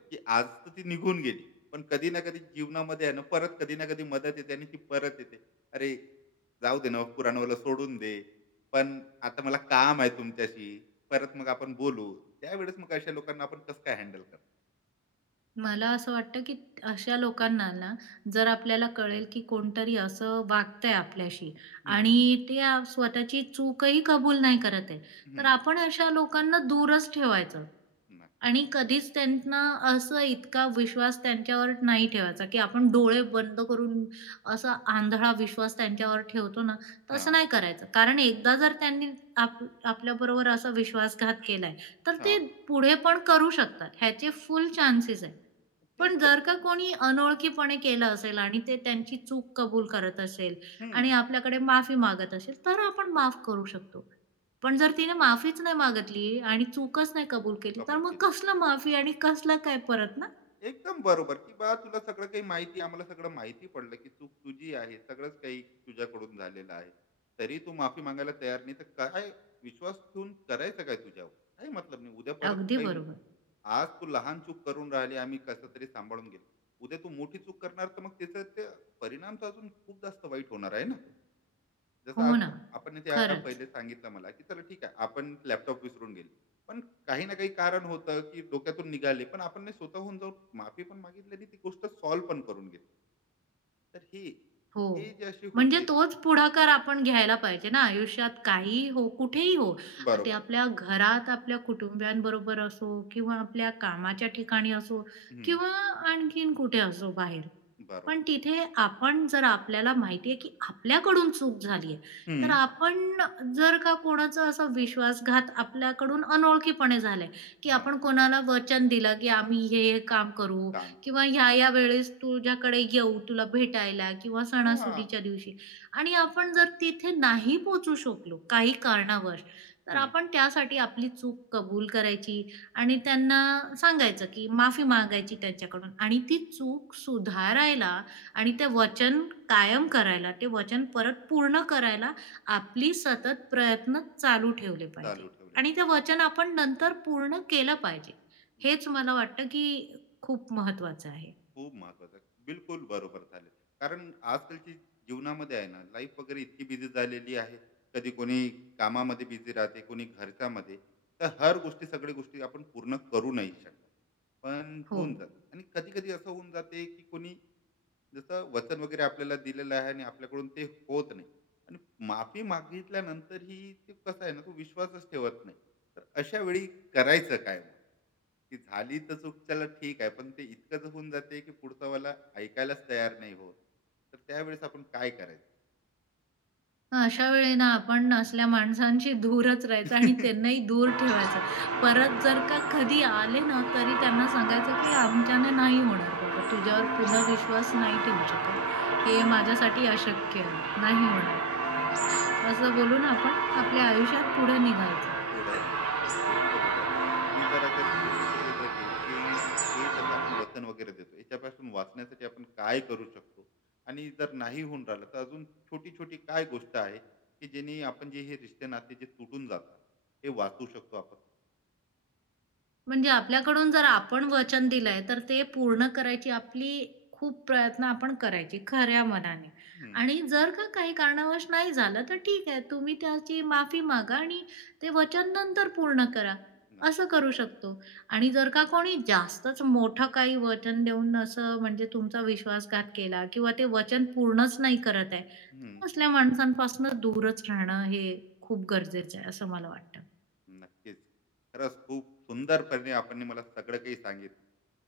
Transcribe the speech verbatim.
की आज तर ती निघून गेली, पण कधी ना कधी जीवनामध्ये आहे ना, परत कधी ना कधी मदत येते आणि ती परत येते. अरे, जाऊ दे ना, पुराणवाला सोडून दे. पण आता मला काम आहे तुमच्याशी. परत मग आपण बोलू. त्यावेळेस मग अशा लोकांना आपण कसं काय हँडल करतो? मला असं वाटतं, की अशा लोकांना ना, जर आपल्याला कळेल, की कोणतरी असं वागतंय आपल्याशी हं, आणि ते आ स्वतःची चूकही कबूल नाही करत आहे, तर हं. आपण अशा लोकांना दूरच ठेवायचं. नक्की. आणि कधीच त्यांना असं इतका विश्वास त्यांच्यावर नाही ठेवायचा, की आपण डोळे बंद करून असा आंधळा विश्वास त्यांच्यावर ठेवतो ना, तसं हां, नाही करायचं. कारण एकदा जर त्यांनी आप आपल्याबरोबर असा विश्वासघात केलाय, तर ते हां. पुढे पण करू शकतात. ह्याचे फुल चान्सेस आहे. तेच पण तर. जर का कोणी अनोळखीपणे केलं असेल आणि ते त्यांची चूक कबूल करत असेल हं. आणि आपल्याकडे माफी मागत असेल, तर आपण माफ करू शकतो. पण जर तिने माफीच नाही मागितली आणि चूकच नाही कबूल केली, तर कबूल मग केली. कसलं माफी आणि कसलं काय परत ना? एकदम बरोबर, की बा तुला सगळं काही माहिती, आम्हाला सगळं माहिती पडलं, की चूक तुझी आहे. सगळंच काही तुझ्याकडून झालेलं आहे. तरी तू माफी मागायला तयार नाही, तर काय विश्वास ठेवून करायचं काय तुझ्यावर? काही मतलब नाही. उद्या परत अगदी काही, बरोबर. आज तू लहान चूक करून राहिली, आम्ही कसं तरी सांभाळून गेलो. उद्या तू मोठी चूक करणार, तर मग त्याचा ते परिणाम तर अजून खूप जास्त वाईट होणार आहे ना. जसं हो आज ना. आपण ते आ- खरंच. पहिले सांगितलं मला, की चला ठीक आहे, आपण लॅपटॉप विसरून गेले. पण काही ना काही कारण होतं, की डोक्यातून निघाले. पण आपण नाही स्वतःहून जाऊन माफी पण मागितली आणि ती गोष्ट सॉल्व्ह पण करून घेतली. तर हे हो. हे जे अशी म्हणजे होते. तोच पुढाकार आपण घ्यायला पाहिजे ना आयुष्यात काहीही हो, कुठेही हो. ते बरोबर. आपल्या घरात आपल्या कुटुंबियांबरोबर असो किंवा आपल्या कामाच्या ठिकाणी असो हं, किंवा आणखीन कुठे असो बाहेर. पण बरोबर. तिथे आपण जर आपल्याला माहिती आहे, की आपल्याकडून चूक झाली आहे, तर हं, आपण जर का कोणाचा असा विश्वासघात आपल्याकडून अनोळखीपणे झालाय, की हां, आपण कोणाला वचन दिलं, की आम्ही हे, हे काम करू काम करू. किंवा ह्या-ह्या वेळेस तुझ्याकडे येऊ तुला भेटायला किंवा हां, सणासुदीच्या दिवशी आणि आपण जर तिथे नाही पोहोचू शकलो काही कारणावश, तर हं, आपण त्यासाठी आपली चूक कबूल करायची आणि त्यांना सांगायचं, की माफी मागायची त्यांच्याकडून आणि ती चूक सुधारायला आणि ते वचन कायम करायला, ते वचन परत पूर्ण करायला आपली सतत प्रयत्न चालू ठेवले पाहिजे चालू ठेवले आणि ते पाहिजे. वचन आपण नंतर पूर्ण केलं पाहिजे. हेच नक्की. मला वाटतं, की खूप महत्वाचं आहे. खूप महत्वाचं आहे. बिलकुल बरोबर झाले. कारण आजकालची जीवनामध्ये आहे ना, लाईफ वगैरे इतकी बिझी झालेली आहे. कधी कोणी कामामध्ये बिझी राहते, कोणी घरच्यामध्ये. तर हर गोष्टी, सगळ्या गोष्टी आपण पूर्ण करू नाही शकत. पण हो. होऊन जाते. आणि कधी-कधी असं होऊन जाते, की कोणी जसं वचन वगैरे आपल्याला दिलेलं आहे आणि आपल्याकडून ते होत नाही. आणि माफी मागितल्यानंतरही ते कसं आहे ना, तो विश्वासच ठेवत नाही. तर अशा वेळी करायचं काय मग? की झाली तर चूक, चला ठीक आहे, पण ते इतकंच होऊन जाते की पुढचा वाला ऐकायलाच तयार नाही होत. तर त्यावेळेस आपण काय करायचं? अशा वेळी ना आपण असल्या माणसांशी दूरच राहायचं आणि त्यांनाही दूर ठेवायचं. परत जर का कधी आले ना, तरी त्यांना सांगायचं, की "आमच्याने नाही होणार बाबा, तुझ्यावर पुन्हा विश्वास नाही ठेवू शकत. हे माझ्यासाठी अशक्य आहे, नाही होणार." असं बोलून आपण आपल्या आयुष्यात पुढे निघायचं. पुढे निघायचं. एकदम बरोबर. की जर अगर छोटे छोटे जर हे की हे जसं आपण वचन वगैरे देतो, याच्यापासून वाचण्यासाठी आपण काय करू शकतो? आणि जर नाही होऊन राहिलं, तर अजून छोटी छोटी काय गोष्ट आहे की जेणे आपण जे हे रिश्ते नाते जे तुटून जातात, हे वाचू शकतो आपण? म्हणजे आपल्याकडून जर आपण वचन दिलंय, तर ते पूर्ण करायची आपली खूप प्रयत्न आपण करायची खऱ्या मनाने. हम्म, आणि जर का काही कारणावश नाही झालं, तर ठीक आहे, तुम्ही त्याची माफी मागा आणि ते वचन नंतर पूर्ण करा. असं नक्की. करू शकतो. आणि जर का कोणी जास्तच मोठं काही वचन देऊन असं म्हणजे तुमचा विश्वासघात केला किंवा ते वचन पूर्णच नाही करत आहे, हम्म, तर असल्या माणसांपासून दूरच राहणं हे खूप गरजेचं आहे, असं मला वाटतं. नक्कीच. खरंच खूप सुंदरपणे आपण मला सगळं काही सांगितलं,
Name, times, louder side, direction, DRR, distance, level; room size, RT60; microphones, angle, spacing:
voice 1, 0.1-1.4 1.7-5.3 5.7-6.0 6.6-8.2 8.7-10.8 11.1-13.6 13.9-14.2 18.3-18.4 21.8-22.1 25.3-25.5 28.1-28.3 37.1-37.4 42.2-42.4 46.0-46.1 50.8-51.1 57.8-58.0 60.6-64.0 64.4-66.9 67.4-69.3 69.6-71.3 71.6-73.0 73.6-76.4 76.8-77.3 77.6-81.0 82.1-82.4 82.9-86.3 86.7-92.8 94.1-94.3 94.9-95.9 100.0-100.4 105.3-105.6 107.8-108.1 112.3-112.6 117.7-117.9 120.7-120.9 124.6-125.1 129.9-130.1 138.4-138.6 145.0-145.6 151.6-152.1 152.5-153.5 153.8-154.8 155.1-157.6 157.9-158.5 158.8-160.8 161.2-163.6 164.4-165.3 165.5-167.4 168.1-171.2 171.7-173.7 174.1-175.5 176.1-177.7 178.5-183.5 184.3-185.4 190.0-190.3 199.2-199.3 202.0-202.2 205.3-205.9 206.3-207.0 207.3-209.5 209.7-213.1 213.9-215.4 215.7-217.0 217.4-218.8 219.2-219.6 220.2-221.0 229.7-230.0 236.7-236.8 245.5-245.8 250.5-250.9 251.5-252.0 252.3-254.3, left 5 dB, 35° left, 14 dB, 0.4 m, -35 dB
voice 2, 15.6-27.7 28.4-45.3 46.0-53.7 54.6-60.3 72.4-73.1 82.2-82.5 83.2-83.4 94.8-95.0 95.5-107.4 108.1-120.7 121.1-145.1 145.5-148.0 148.6-149.8 150.3-151.3 164.9-165.1 186.9-201.4 202.1-205.2 222.9-226.9 227.2-229.5 229.9-236.4 236.8-245.5 245.8-248.2 248.5-249.8, right 5 dB, 65° right, 15 dB, 0.6 m, -27 dB
sound 1, 190.9-210.4, right 4 dB, 90° right, 0.9 m, -29 dB
24.5 x 10.0 x 4.6 m, 1.1 s
head